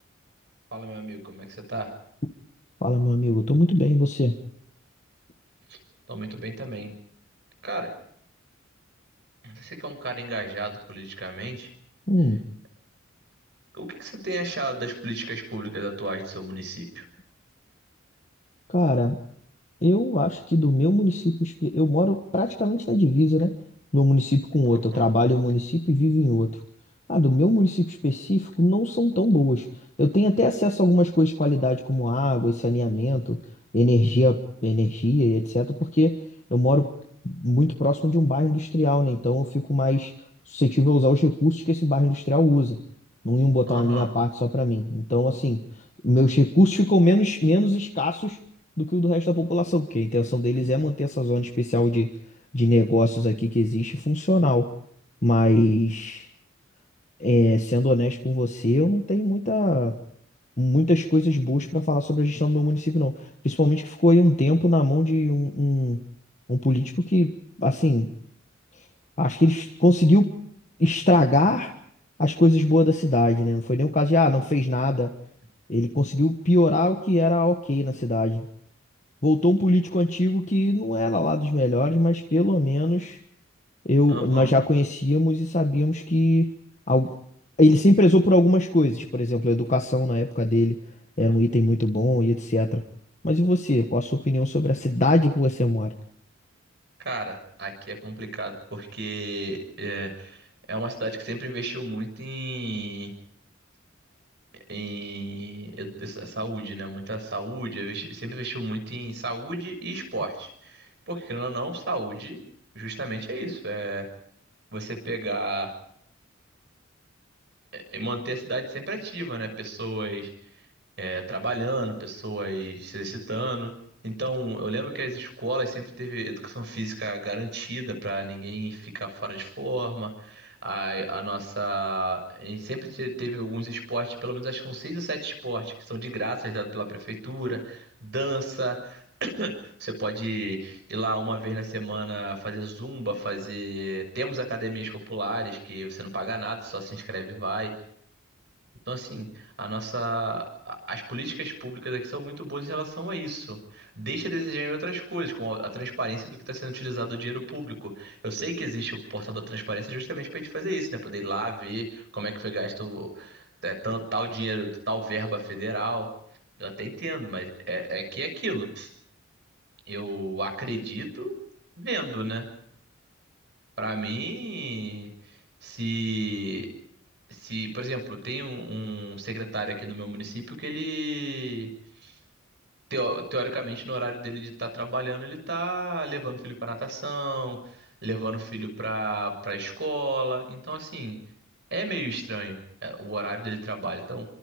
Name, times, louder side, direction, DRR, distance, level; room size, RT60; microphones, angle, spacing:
voice 1, 0.7-1.9 5.7-5.8 6.1-6.9 7.6-7.9 9.4-11.7 13.7-17.1 24.7-25.1 43.7-44.1 84.1-84.5 97.0-103.1 104.7-112.4 112.7-114.1 114.7-115.7 117.7-120.3 121.0-123.7 124.0-139.5 139.8-147.7 148.9-166.1 166.6-168.9 169.9-171.3 171.8-172.5 173.8-176.7 177.3-181.7 182.0-182.1 182.9-191.2 191.7-194.3, right 2 dB, 55° right, 7 dB, 6.5 m, -32 dB
voice 2, 2.8-4.4 12.1-12.4 18.7-19.2 19.8-23.6 23.9-26.5 27.1-29.7 30.0-33.4 33.7-36.2 36.5-36.9 37.2-40.1 40.5-42.8 43.2-45.6 46.0-48.4 48.8-52.1 52.5-54.7 55.2-56.3 57.2-60.0 60.6-63.1 63.4-66.0 66.5-68.1 69.2-70.3 70.8-71.7 72.2-75.1 75.7-78.5 79.2-83.2 83.8-86.5 86.9-87.1 87.6-90.8 91.2-92.8 93.2-95.9, left 1 dB, 35° left, 4 dB, 1.4 m, -21 dB
26.5 x 25.5 x 5.0 m, 0.68 s
head